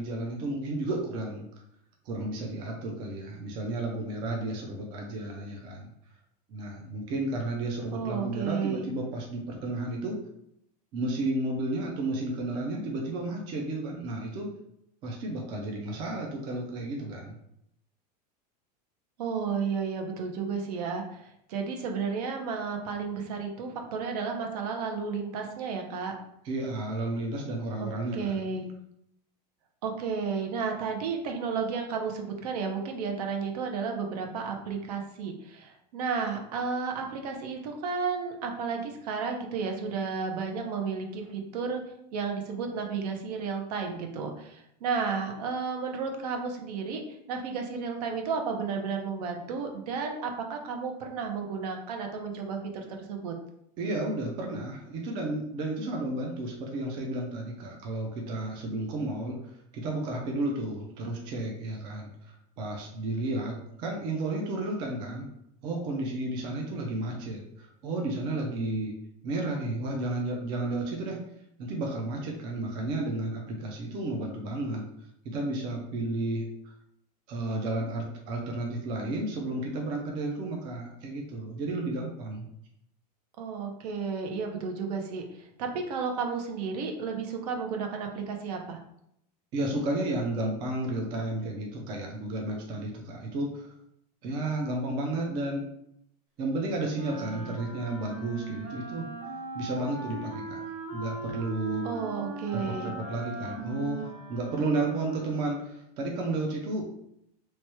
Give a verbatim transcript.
Jalan itu mungkin juga kurang kurang bisa diatur kali ya. Misalnya lampu merah dia serobot aja ya kan. Nah, mungkin karena dia serobot lampu merah Oke. tiba-tiba pas di pertengahan itu, mesin mobilnya atau mesin kendaraannya tiba-tiba macet gitu kan. Nah itu pasti bakal jadi masalah tuh kalau kayak gitu kan. Oh, iya iya, betul juga sih ya. Jadi sebenarnya ma paling besar itu faktornya adalah masalah lalu lintasnya ya, Kak? Iya, lalu lintas dan orang-orangnya Oke. kan. Oke. Nah, tadi teknologi yang kamu sebutkan ya, mungkin di antaranya itu adalah beberapa aplikasi. Nah, eee, aplikasi itu kan apalagi sekarang gitu ya, sudah banyak memiliki fitur yang disebut navigasi real time gitu. Nah, eee, menurut kamu sendiri, navigasi real time itu apa benar-benar membantu dan apakah kamu pernah menggunakan atau mencoba fitur tersebut? Iya udah pernah, itu dan dan itu sangat membantu seperti yang saya bilang tadi Kak, kalau kita sebelum ke mall, kita buka H P dulu tuh, terus cek ya kan. Pas dilihat, kan infonya itu real time kan, oh kondisi di sana itu lagi macet, oh di sana lagi merah nih, wah jangan ja jangan lewat situ deh, nanti bakal macet kan. Makanya dengan aplikasi itu ngebantu banget. Kita bisa pilih, eee, jalan art alternatif lain sebelum kita berangkat dari rumah Kak, kayak gitu. Jadi lebih gampang. Oke, iya betul juga sih. Tapi kalau kamu sendiri lebih suka menggunakan aplikasi apa? Ya sukanya yang gampang real time kayak gitu, kayak Google Maps tadi tuh, Kak. Itu ya gampang banget dan yang penting ada sinyal, Kak, internetnya bagus kayak gitu. Itu bisa banget tuh dipakai, Kak. Nggak perlu Oh, oke. repot-repot lagi kan. Oh, nggak perlu nelpon ke teman, "Tadi kamu lewat situ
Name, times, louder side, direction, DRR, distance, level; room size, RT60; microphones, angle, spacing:
voice 1, 0.0-1.4 2.1-5.9 6.5-10.2 10.9-14.5 15.0-17.4 26.4-28.4 53.8-59.4 59.7-65.3 65.6-69.0 69.2-71.2 71.6-74.9 75.2-76.7 77.3-82.5 89.5-93.7 94.2-95.6 96.4-99.1 99.5-100.6 100.9-101.9 102.5-106.9, right 2 dB, 20° right, 0 dB, 0.4 m, -32 dB
voice 2, 7.9-8.9 19.2-26.2 27.8-28.7 29.8-41.8 42.1-47.0 47.3-53.3 83.4-88.8 101.8-102.9, right 5 dB, 70° right, 3 dB, 0.7 m, -32 dB
Wind instrument woodwind instrument, 96.9-105.6, right 4 dB, 40° right, 1.0 m, -39 dB
3.1 x 2.2 x 4.2 m, 0.76 s
supercardioid pair, 175°, 21 cm